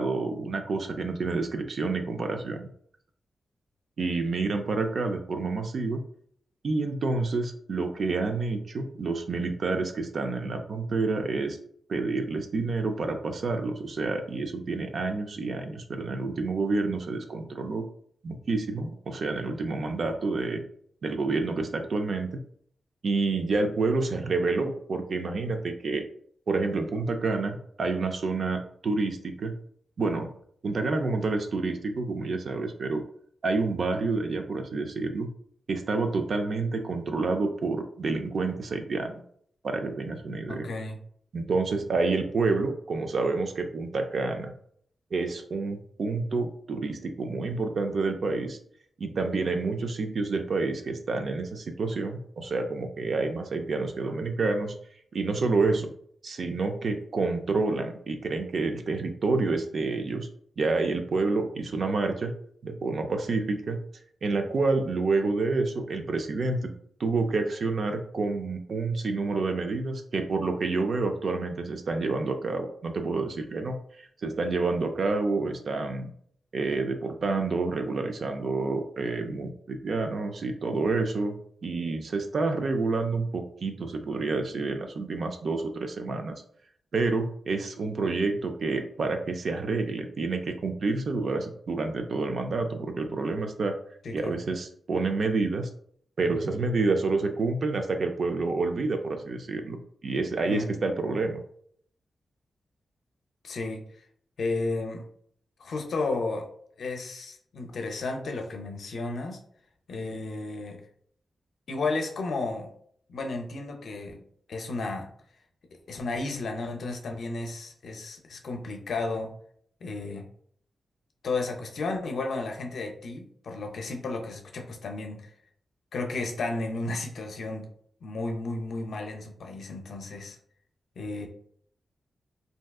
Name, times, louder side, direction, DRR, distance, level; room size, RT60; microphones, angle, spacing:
voice 1, 0.0-2.7 4.0-6.0 6.6-11.6 11.9-17.9 18.2-20.6 21.0-22.4 23.0-26.0 26.5-29.5 30.0-30.3 30.6-33.0 33.4-35.3 35.7-39.2 39.6-40.7 41.3-44.5 45.1-48.6 49.0-54.7 55.1-55.9 56.2-60.3 60.6-62.3 62.6-63.8 64.2-66.7 67.0-76.1 76.5-81.3 81.6-86.4 86.9-93.7 94.1-95.7 96.2-101.4, right 3 dB, 55° right, 5 dB, 0.4 m, -28 dB
voice 2, 40.5-41.0 55.6-55.8 94.0-94.4 100.5-100.7 103.4-103.8 104.4-105.1 105.6-106.5 106.8-109.4 109.9-110.8 111.7-112.7 113.1-114.2 114.5-115.1 115.9-119.3 119.8-120.3 121.2-125.3 125.9-127.7 128.0-130.4 131.0-131.3, left 3 dB, 70° left, 4 dB, 0.5 m, -33 dB
3.4 x 2.6 x 2.3 m, 0.62 s
wide cardioid pair, 145°, 0 cm